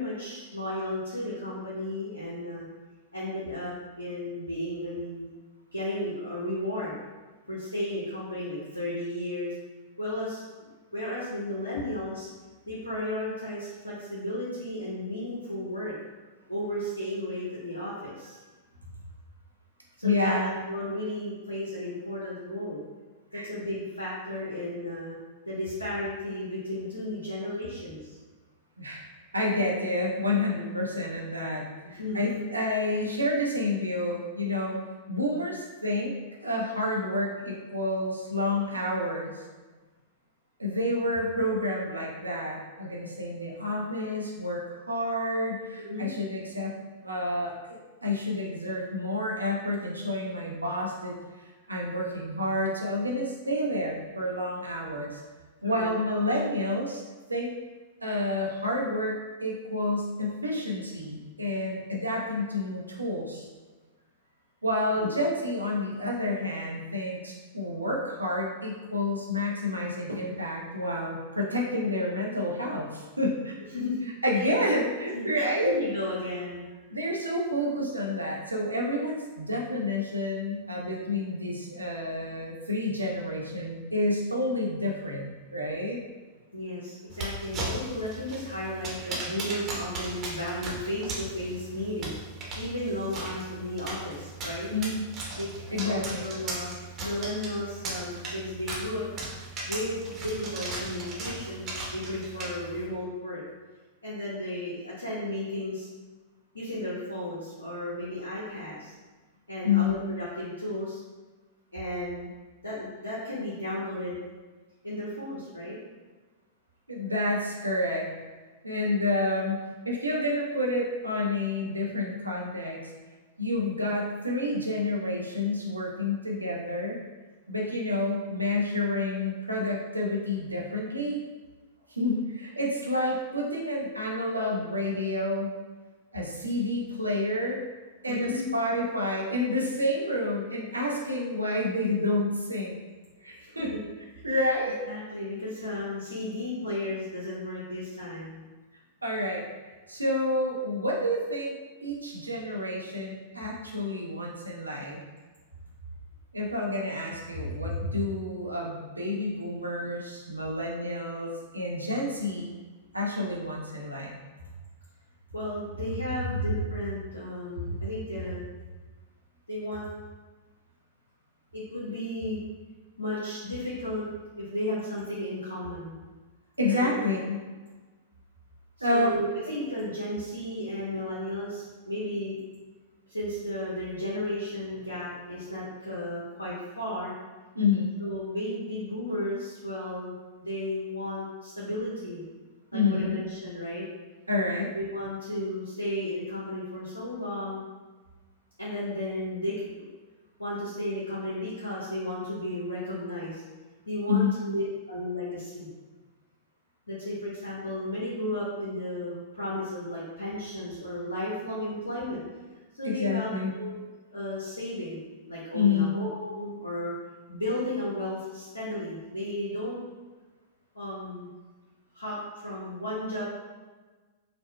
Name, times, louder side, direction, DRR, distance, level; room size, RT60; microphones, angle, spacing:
voice 1, 0.0-2.6 3.1-5.3 5.7-6.9 7.5-9.5 10.0-12.3 12.7-15.9 16.5-18.4 20.0-22.8 23.3-25.2 25.5-28.2 32.0-32.4 45.8-46.1 55.6-55.9 64.9-65.1 73.7-74.0 74.3-74.5 75.1-76.7 86.5-92.1 92.5-94.7 95.3-96.7 97.0-99.0 99.7-103.4 104.0-105.9 106.5-108.9 109.5-111.0 111.7-112.3 112.6-114.2 114.8-115.8 138.1-138.5 143.4-143.8 144.3-144.4 144.9-148.4 165.3-168.4 169.5-169.9 171.5-172.4 173.0-174.1 174.4-175.9 176.7-176.9 178.8-182.4 183.1-187.1 188.0-190.1 190.4-192.2 192.7-193.9 194.7-197.6 198.6-199.6 200.4-203.4 203.9-205.7 206.9-212.2 212.7-213.3 213.5-213.7 214.1-215.0 215.3-216.9 217.3-219.8 220.7-221.3 221.9-223.2, left 1 dB, 85° left, -7 dB, 0.7 m, -34 dB
voice 2, 20.0-20.5 23.3-23.5 28.8-29.0 29.3-34.8 35.1-39.4 40.6-46.7 47.0-51.1 51.7-55.2 55.6-57.0 57.3-57.5 58.0-63.5 64.6-73.6 74.2-75.8 76.9-86.0 94.7-95.0 95.7-96.2 109.6-109.9 116.9-118.1 118.6-122.9 123.4-127.0 127.5-131.2 131.9-135.5 136.1-137.6 138.0-142.8 143.2-143.7 144.2-144.8 149.0-149.4 149.9-151.5 151.8-155.0 156.3-162.5 162.9-164.2 167.7-167.8 176.6-177.4 178.8-179.1 187.5-187.9 192.7-193.2 194.3-194.7 204.1-204.3 212.8-213.5 215.5-215.9, left 2 dB, 90° right, -2 dB, 0.6 m, -29 dB
sound 1, 87.1-102.9, right 2 dB, 35° right, 0.8 m, -38 dB
5.0 x 2.1 x 2.2 m, 1.3 s
figure-of-eight pair, 95°, 0 cm